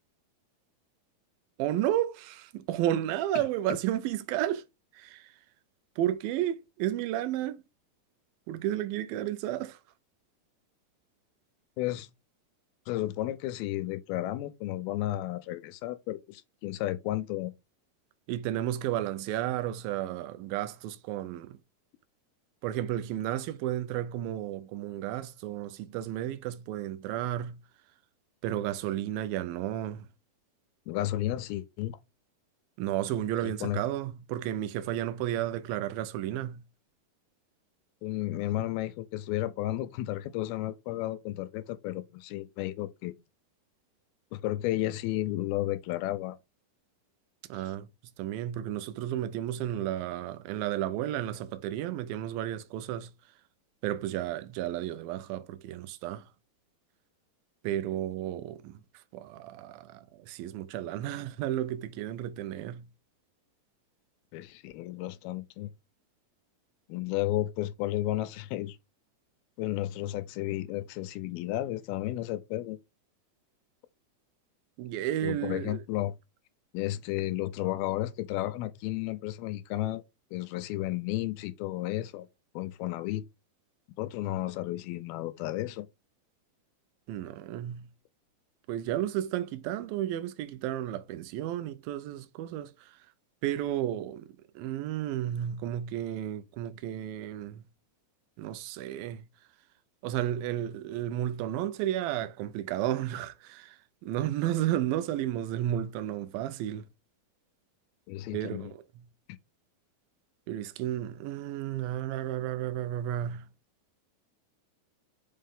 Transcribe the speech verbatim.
O no, o nada, güey, evasión fiscal. ¿Por qué? Es mi lana. ¿Por qué se la quiere quedar el S A T? Pues se supone que si declaramos, pues nos van a regresar, pero pues quién sabe cuánto. Y tenemos que balancear, o sea, gastos con, por ejemplo, el gimnasio puede entrar como, como un gasto, citas médicas puede entrar, pero gasolina ya no. Gasolina sí, No, según yo lo se habían supone. sacado, porque mi jefa ya no podía declarar gasolina. Mm, Mi hermano me dijo que estuviera pagando con tarjeta, o sea, no he pagado con tarjeta, pero pues sí, me dijo que, pues creo que ella sí lo declaraba. Ah, pues también, porque nosotros lo metíamos en la, en la de la abuela, en la zapatería, metíamos varias cosas, pero pues ya, ya la dio de baja porque ya no está. Pero, ah, sí es mucha lana lo que te quieren retener. Pues sí, bastante. Luego, pues, ¿cuáles van a ser pues, nuestras accesi- accesibilidades también, ese pedo? Y Digo, por él, ejemplo, este, los trabajadores que trabajan aquí en una empresa mexicana, pues reciben I M S S y todo eso, o Infonavit. Nosotros no vamos a recibir nada de eso. no, pues ya los están quitando, ya ves que quitaron la pensión y todas esas cosas, pero, mm, como que, como que, no sé. O sea, el, el, el multonón sería complicado. No, no, sa- no salimos del multonón fácil, Y sí, también. pero, pero es que... mm, ah, ra, ra, ra, ra, ra, ra, ra.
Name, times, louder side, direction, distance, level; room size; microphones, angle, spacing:
voice 1, 1.6-4.6 4.9-5.3 6.0-7.6 8.5-9.8 18.3-21.6 22.6-27.6 28.4-30.1 32.8-36.6 47.5-47.9 48.2-53.1 53.8-56.3 57.6-58.8 59.1-62.9 74.8-75.8 87.1-87.9 88.7-93.0 93.4-94.3 94.6-97.6 98.4-99.2 100.0-106.9 108.3-109.0 110.5-113.5, right 12 dB, 75° right, 2.3 m, -32 dB
voice 2, 11.8-12.1 12.9-17.5 30.9-32.0 33.4-33.8 38.0-43.1 44.3-46.4 64.3-65.7 66.9-68.8 69.6-72.8 75.2-76.1 76.7-80.0 80.3-82.3 82.6-83.2 84.0-85.9 108.1-108.7 109.3-109.4, left 15 dB, 80° left, 2.3 m, -33 dB
5.6 x 5.5 x 3.6 m
omnidirectional pair, 4.6 m